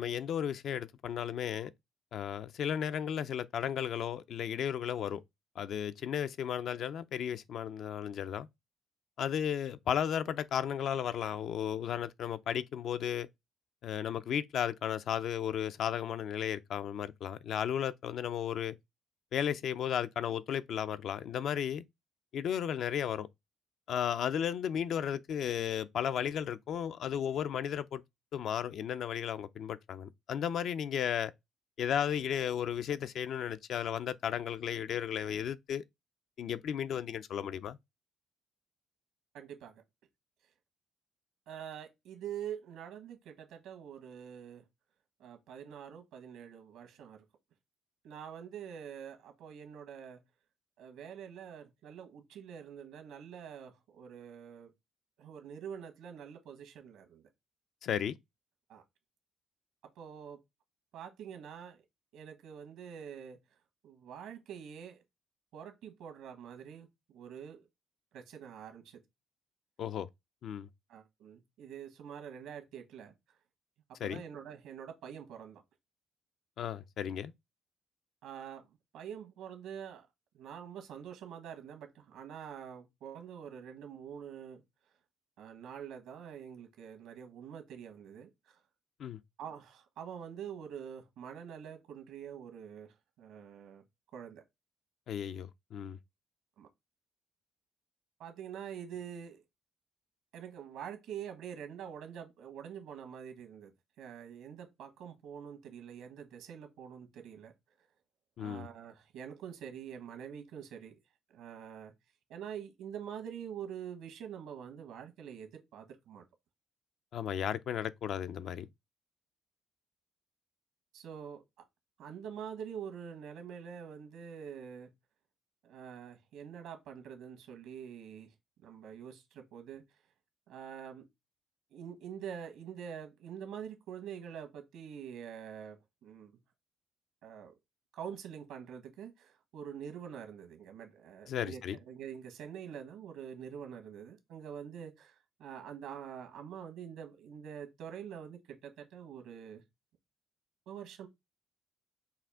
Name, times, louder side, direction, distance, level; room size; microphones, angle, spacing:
voice 1, 0.0-1.7 2.1-5.2 5.6-8.5 9.2-13.3 13.8-18.8 19.3-21.8 22.3-23.3 23.9-28.0 28.3-31.3 31.8-35.8 36.4-37.8 57.8-58.2 69.8-70.1 70.4-70.7 74.0-74.2 76.6-77.3 89.0-89.2 95.1-96.0 108.4-108.7 117.1-118.7 141.3-141.8, left 9 dB, 65° left, 0.4 m, -34 dB
voice 2, 39.3-39.8 41.5-44.6 45.2-47.2 48.0-50.2 50.8-54.7 55.2-57.2 58.7-58.8 60.0-60.4 60.9-61.8 62.1-63.4 63.8-65.0 65.5-67.6 68.1-69.0 70.9-73.1 74.0-75.6 78.2-78.7 78.9-80.1 80.3-84.6 85.4-88.6 89.4-93.8 94.1-94.4 96.6-96.7 98.2-99.4 100.3-103.7 104.0-107.5 108.4-111.0 111.3-111.9 112.3-116.2 120.9-121.4 122.0-124.9 125.6-128.3 128.6-129.8 130.5-131.1 131.7-136.3 137.2-137.5 137.9-149.6 150.7-151.1, right 8 dB, 85° right, 1.4 m, -46 dB
5.6 x 2.5 x 3.6 m
cardioid pair, 100°, 0 cm